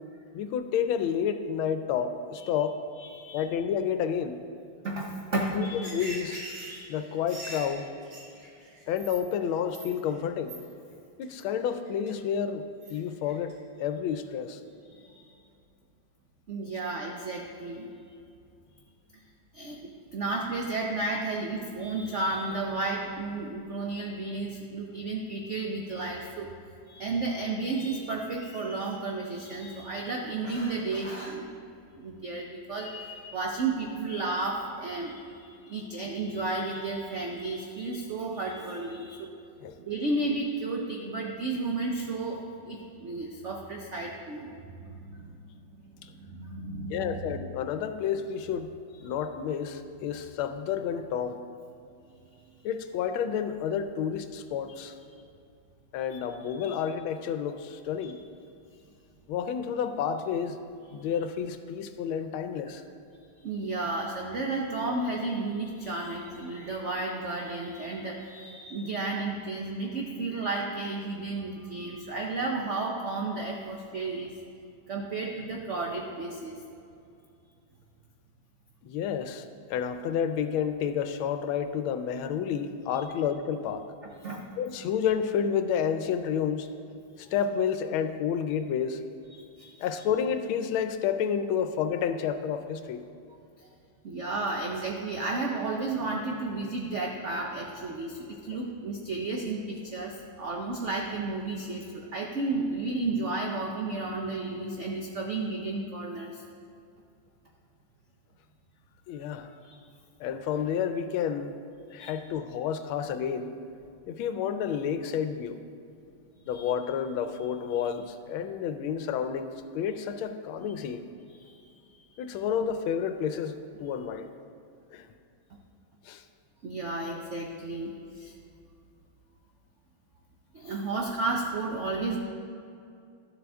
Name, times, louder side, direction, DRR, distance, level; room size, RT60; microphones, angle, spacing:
voice 1, 0.3-2.8 3.3-4.4 5.5-6.5 6.9-7.9 8.9-10.6 11.2-12.6 12.9-14.6 39.6-39.7 46.0-46.1 46.9-48.7 49.0-51.4 52.6-55.0 55.9-58.2 59.3-60.6 60.9-62.8 78.8-83.9 84.6-86.7 87.2-89.0 89.8-93.0 109.1-109.5 110.2-111.5 111.9-113.5 114.1-115.6 116.5-121.0 122.2-124.3 124.9-125.1 126.0-126.2, left 8 dB, 80° left, 9 dB, 1.4 m, -30 dB
voice 2, 3.0-3.5 4.8-5.9 6.7-6.9 14.8-15.3 16.5-17.9 19.1-19.2 19.5-26.5 26.9-31.5 32.0-39.3 39.9-42.4 42.6-45.4 45.7-47.3 56.1-56.2 56.5-56.8 58.0-58.1 63.4-74.4 74.9-76.6 82.9-83.0 84.2-84.4 89.3-90.0 93.6-93.7 94.0-106.4 109.6-109.8 111.9-112.1 116.5-116.7 121.3-121.6 126.6-128.3 130.5-132.2, right 3 dB, 90° right, 0 dB, 0.6 m, -33 dB
sound 1, 5.6-9.2 9.5-10.2 10.5-10.6 11.2-11.4 11.9-12.1 12.8-12.9 13.3-13.5, right 1 dB, 50° right, 2.8 m, -41 dB
12.0 x 7.6 x 3.5 m, 2.5 s
omnidirectional pair, 2.2 m